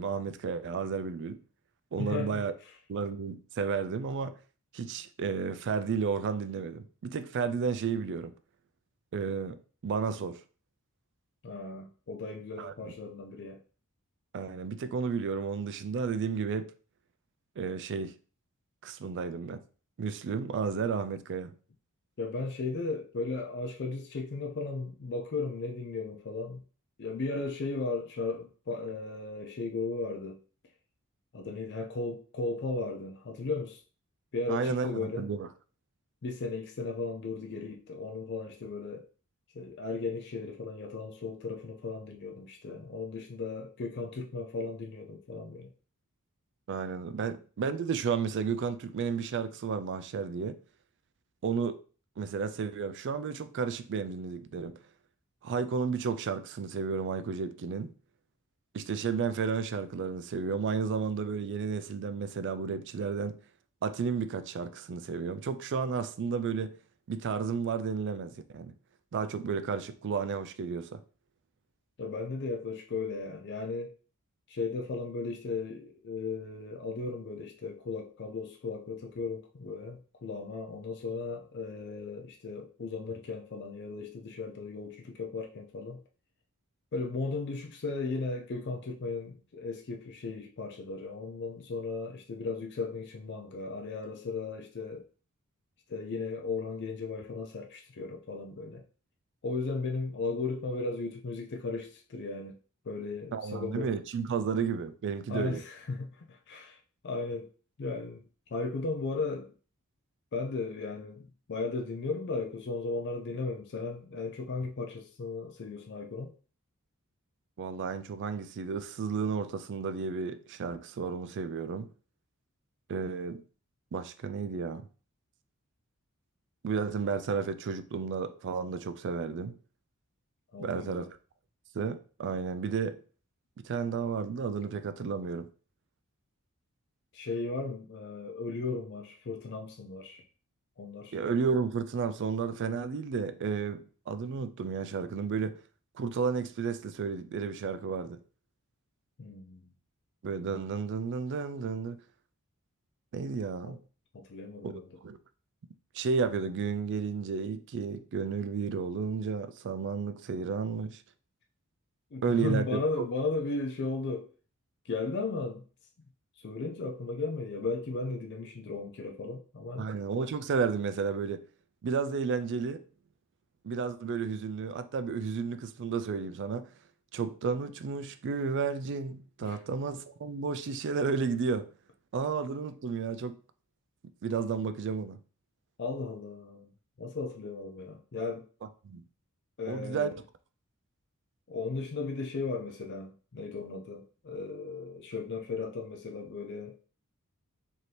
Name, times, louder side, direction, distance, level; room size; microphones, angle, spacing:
voice 1, 0.0-1.4 1.9-2.5 2.9-4.3 4.7-8.3 9.1-10.4 12.6-12.9 14.3-16.7 17.6-18.1 18.8-19.6 20.0-21.5 34.5-35.5 46.7-50.6 51.4-51.8 52.2-54.8 55.4-57.9 58.7-63.4 63.8-66.7 67.1-68.7 69.1-71.0 103.3-105.6 117.6-121.9 122.9-123.4 123.9-124.9 126.6-129.6 130.6-131.0 131.7-133.0 133.6-135.5 141.1-145.6 146.0-148.2 150.2-152.0 153.1-153.8 154.6-154.7 155.0-155.2 155.9-161.0 162.2-162.8 169.8-171.4 171.8-172.8 173.6-176.7 177.1-181.7 182.1-183.4 184.2-185.2 188.8-189.0 189.7-190.1, right 5 dB, 55° right, 0.4 m, -32 dB
voice 2, 2.0-2.4 11.4-13.6 22.2-26.6 27.0-30.4 31.3-33.8 34.3-35.3 36.2-39.1 39.5-45.7 72.0-73.9 74.5-86.0 86.9-95.1 95.9-98.8 99.4-102.6 102.8-103.9 105.3-107.5 107.8-108.2 108.5-109.5 110.3-116.3 130.5-131.1 137.1-140.2 140.8-141.2 149.2-149.7 153.6-153.7 154.1-154.9 162.1-164.3 164.9-165.6 166.4-169.9 179.4-179.6 185.8-186.7 187.0-188.5 189.6-190.2 191.5-196.7, left 3 dB, 50° left, 0.4 m, -36 dB
4.2 x 2.7 x 3.2 m
head